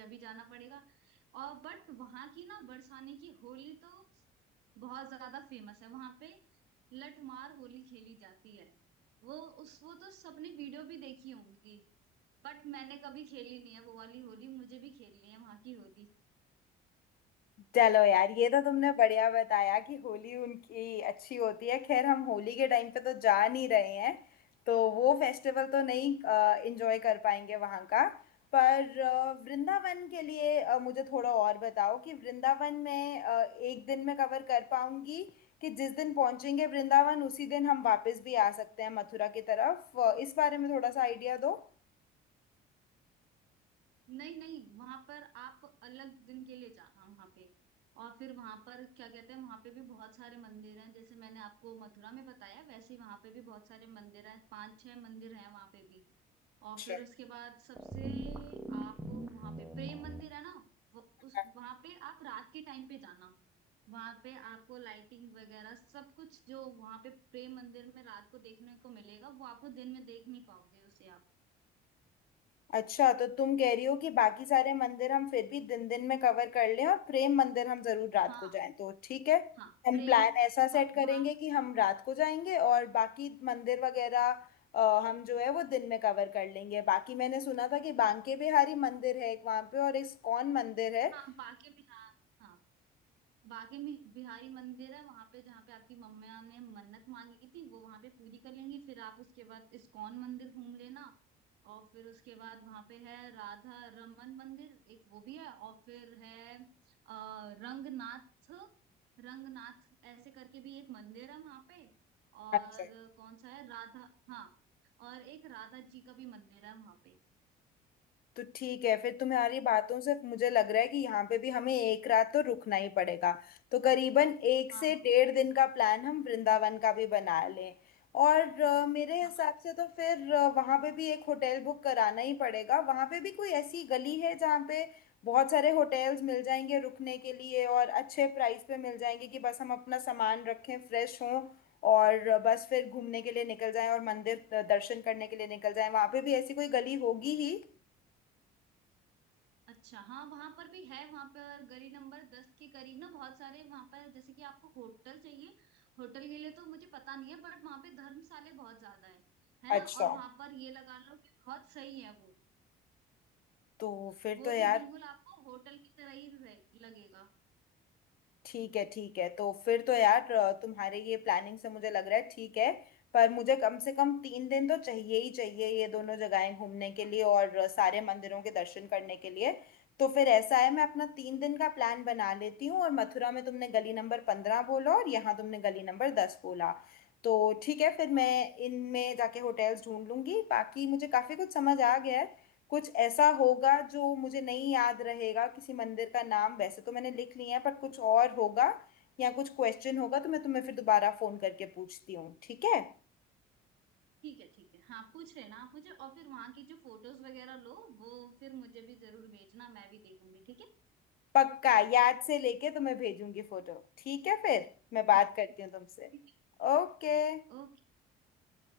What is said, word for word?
अभी जाना पड़ेगा। और बट वहाँ की ना बरसाने की होली तो बहुत ज़्यादा फेमस है। वहाँ पे लठमार होली खेली जाती है। वो उस वो तो सबने वीडियो भी देखी होंगी, बट मैंने कभी खेली नहीं है वो वाली होली। मुझे भी खेलनी है वहाँ की होली। चलो यार, ये तो तुमने बढ़िया बताया कि होली उनकी अच्छी होती है। खैर, हम होली के टाइम पे तो जा नहीं रहे हैं, तो वो फेस्टिवल तो नहीं इंजॉय कर पाएंगे वहाँ का। पर अ, वृंदावन के लिए अ, मुझे थोड़ा और बताओ कि वृंदावन में अ, एक दिन में कवर कर पाऊंगी कि जिस दिन पहुंचेंगे वृंदावन उसी दिन हम वापस भी आ सकते हैं मथुरा की तरफ। अ, इस बारे में थोड़ा सा आइडिया दो। नहीं नहीं, वहां पर आप अलग दिन के लिए जाना वहां पे। और फिर वहां पर क्या कहते हैं, वहां पे भी बहुत सारे मंदिर हैं। जैसे मैंने आपको मथुरा में बताया, वैसे ही वहां पे भी बहुत सारे मंदिर हैं। पांच छह मंदिर हैं वहां पे भी। और अच्छा। फिर उसके बाद सबसे आप वहां पे प्रेम मंदिर है ना, वो उस वहां पे आप रात के टाइम पे जाना। वहां पे आपको लाइटिंग वगैरह सब कुछ जो वहां पे प्रेम मंदिर में रात को देखने को मिलेगा, वो आपको दिन में देख नहीं पाओगे उसे आप। अच्छा, तो तुम कह रही हो कि बाकी सारे मंदिर हम फिर भी दिन दिन में कवर कर लें और प्रेम मंदिर हम जरूर रात को हाँ जाएं, तो ठीक है। हाँ हम प्रेम। प्लान ऐसा हाँ सेट वहाँ। करेंगे कि हम रात को जाएंगे और बाकी मंदिर वगैरह अ, हम जो है वो दिन में कवर कर लेंगे। बाकी मैंने सुना था कि बांके बिहारी मंदिर है एक वहां पे और एक इस्कॉन मंदिर है। हाँ बाके बिहार। हाँ बाके में बिहारी मंदिर है वहां पे, जहाँ पे आपकी मम्मा ने मन्नत मांगी थी वो वहां पे पूरी कर लेंगी। फिर आप उसके बाद इस्कॉन मंदिर घूम लेना। और फिर उसके बाद वहां पे है राधा रमन मंदिर, एक वो भी है। और फिर है अ, रंगनाथ रंगनाथ ऐसे करके भी एक मंदिर है वहां पे। अच्छा। और कौन सा है, राधा, हाँ। और एक राधा जी का भी मंदिर है वहां पे। तो ठीक है, फिर तुम्हारी बातों से मुझे लग रहा है कि यहाँ पे भी हमें एक रात तो रुकना ही पड़ेगा। तो करीबन एक से हाँ डेढ़ दिन का प्लान हम वृंदावन का भी बना लें। और अ, मेरे हाँ हिसाब से तो फिर अ, वहाँ पे भी एक होटल बुक कराना ही पड़ेगा। वहाँ पे भी कोई ऐसी गली है जहाँ पे बहुत सारे होटल्स मिल जाएंगे रुकने के लिए और अच्छे प्राइस पे मिल जाएंगे कि बस हम अपना सामान रखें, फ्रेश हों और बस फिर घूमने के लिए निकल जाएं और मंदिर दर्शन करने के लिए निकल जाएं। वहाँ पे भी ऐसी कोई गली होगी ही? अच्छा, हाँ वहां पर भी है। वहां पर गली नंबर दस के करीब ना बहुत सारे वहां पर, जैसे कि आपको होटल चाहिए। होटल के लिए तो मुझे पता नहीं है, बट वहां पे धर्मशाले बहुत ज्यादा है है ना। अच्छा। और वहां पर ये लगा लो कि बहुत सही है वो तो फिर तो वो भी यार बिल्कुल आपको होटल की तरह ही रहे- लगेगा। ठीक है, ठीक है। तो फिर तो यार अ, तुम्हारे ये प्लानिंग से मुझे लग रहा है ठीक है। पर मुझे कम से कम तीन दिन तो चाहिए ही चाहिए ये दोनों जगहें घूमने के लिए और अ, सारे मंदिरों के दर्शन करने के लिए। तो फिर ऐसा है, मैं अपना तीन दिन का प्लान बना लेती हूँ। और मथुरा में तुमने गली नंबर पंद्रह बोला और यहाँ तुमने गली नंबर दस बोला। तो ठीक है, फिर मैं इनमें जाके होटल्स ढूंढ लूंगी। बाकी मुझे काफ़ी कुछ समझ आ गया है। कुछ ऐसा होगा जो मुझे नहीं याद रहेगा, किसी मंदिर का नाम वैसे तो मैंने लिख लिया है, पर कुछ और होगा या कुछ क्वेश्चन होगा तो मैं तुम्हें फिर दोबारा फोन करके पूछती हूँ, ठीक है। ठीक है ठीक है, हाँ पूछ लेना आप मुझे। और फिर वहां की जो फोटोज वगैरह लो, वो फिर मुझे भी जरूर भेजना, मैं भी देखूंगी, ठीक है। पक्का याद से लेके तुम्हें भेजूंगी फोटो, ठीक है। फिर मैं हाँ बात करती हूँ तुमसे। ठीक है। ओके। ओके।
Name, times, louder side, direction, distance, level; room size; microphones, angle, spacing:
voice 1, 0.0-4.1 4.8-6.4 6.9-8.7 9.2-11.8 12.4-16.1 44.1-47.5 47.9-56.0 56.6-60.7 60.9-63.4 63.9-71.2 78.3-78.5 79.6-80.3 80.7-81.3 91.1-92.1 92.4-92.6 93.4-101.2 101.6-108.7 109.2-111.9 112.3-114.6 115.0-117.2 124.7-125.0 129.2-129.5 149.7-159.2 159.6-162.3 164.1-167.3 177.0-177.1 188.1-188.3 204.2-210.7 215.1-215.3 216.1-216.2 217.5-217.8, right 11 dB, 90° right, 2.1 m, -49 dB
voice 2, 17.7-24.2 24.7-28.2 28.5-35.3 35.6-41.6 56.9-57.0 61.3-61.4 72.7-79.5 79.8-84.5 84.7-91.1 118.4-123.5 123.7-127.7 128.1-134.9 135.2-141.5 141.8-147.6 159.7-160.1 163.8-164.8 168.4-172.8 173.1-179.6 180.0-186.8 187.2-192.3 192.7-198.8 199.2-202.9 211.3-213.8 214.1-216.1 216.6-217.4, left 11 dB, 60° left, 1.1 m, -30 dB
sound 1, 57.8-60.2, right 1 dB, 10° right, 2.3 m, -41 dB
15.0 x 7.9 x 6.5 m
cardioid pair, 110°, 17 cm